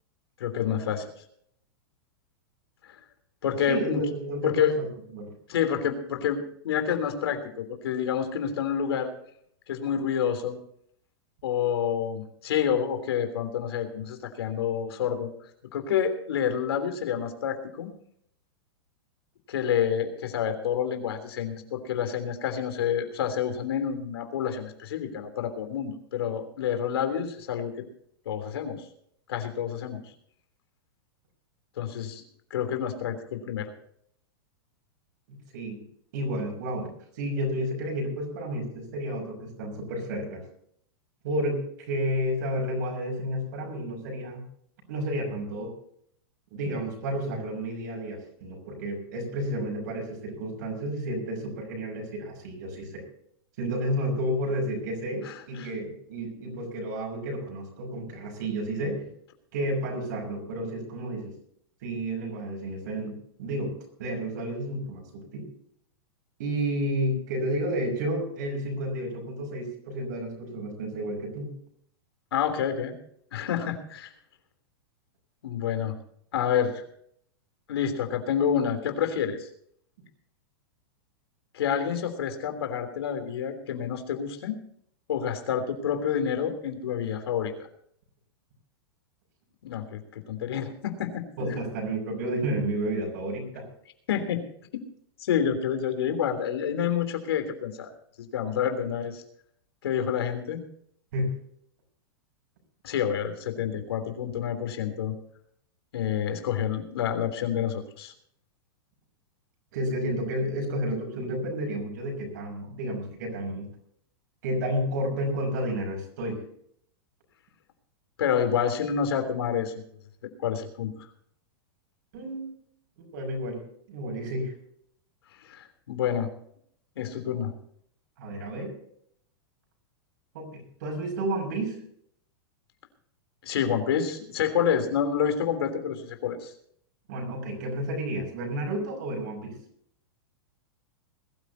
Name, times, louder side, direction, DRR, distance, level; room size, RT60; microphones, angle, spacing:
voice 1, 0.4-1.1 2.8-3.0 3.4-4.0 4.4-4.8 5.5-9.1 9.7-10.6 11.4-15.3 15.7-17.9 19.5-27.7 28.2-28.8 29.3-30.0 31.8-32.2 32.5-33.7 55.2-55.7 72.3-72.9 73.3-74.1 75.4-75.9 76.3-76.8 77.7-79.5 81.5-84.5 85.1-87.7 89.6-90.0 90.3-91.6 94.1-94.4 95.2-97.9 98.3-99.2 99.8-100.6 102.8-105.1 105.9-108.1 118.2-119.8 120.4-120.9 125.4-126.3 127.0-127.5 133.4-136.5, left 8 dB, 80° left, 6 dB, 3.3 m, -28 dB
voice 2, 3.7-4.9 5.1-5.3 35.3-35.8 36.1-40.4 41.2-44.4 44.9-45.7 46.5-53.0 53.6-59.1 59.5-61.3 61.8-65.5 66.4-71.5 91.4-93.7 101.1-101.3 109.7-113.7 114.4-116.4 122.1-122.5 123.0-123.6 123.9-124.5 128.2-128.7 130.3-131.8 137.1-139.6, right 1 dB, 50° right, 3 dB, 5.9 m, -31 dB
21.5 x 14.0 x 2.8 m, 0.66 s
supercardioid pair, 175°, 13 cm